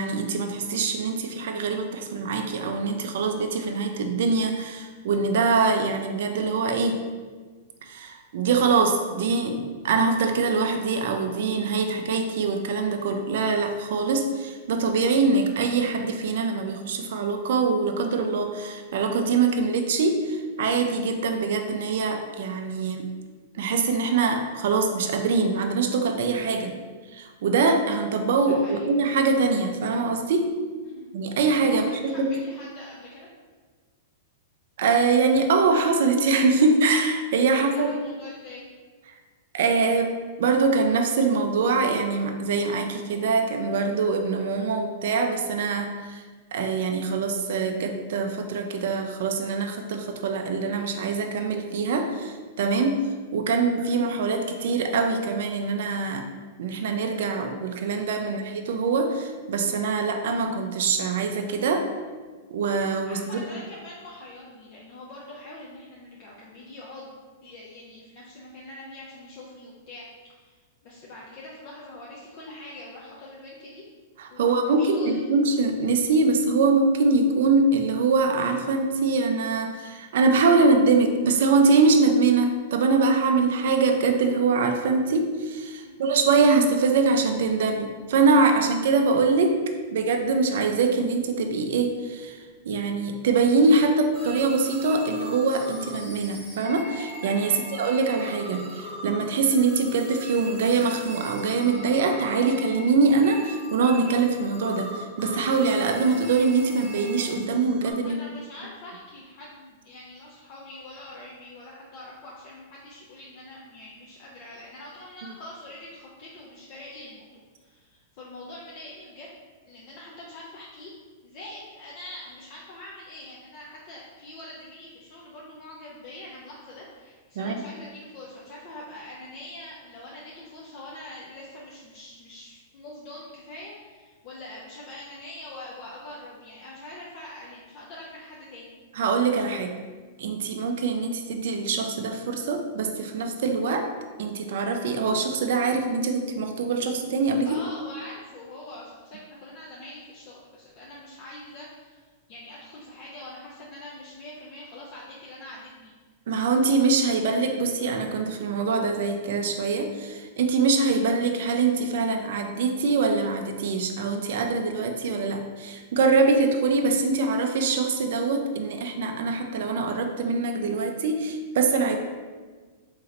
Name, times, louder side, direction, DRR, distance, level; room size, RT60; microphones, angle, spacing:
voice 1, 0.0-7.0 7.8-23.1 23.5-26.7 27.1-30.5 31.1-32.3 34.8-38.0 39.5-46.2 46.5-53.0 53.3-56.3 56.6-61.9 62.5-63.4 74.2-89.6 89.9-108.2 127.4-127.6 139.0-139.7 140.2-143.9 144.2-147.6 156.3-172.0, right 4 dB, 70° right, 4 dB, 0.4 m, -23 dB
voice 2, 28.5-28.8 30.8-31.1 31.7-33.3 37.5-38.7 63.1-67.1 67.4-70.1 70.4-73.8 74.3-75.2 85.8-86.0 108.0-119.3 119.6-120.9 121.2-138.7 147.5-155.9, left 1 dB, 50° left, -4 dB, 0.6 m, -43 dB
sound 1, 94.1-107.9, right 1 dB, 10° right, 1.0 m, -40 dB
3.8 x 3.0 x 2.9 m, 1.4 s
hypercardioid pair, 130°, 0 cm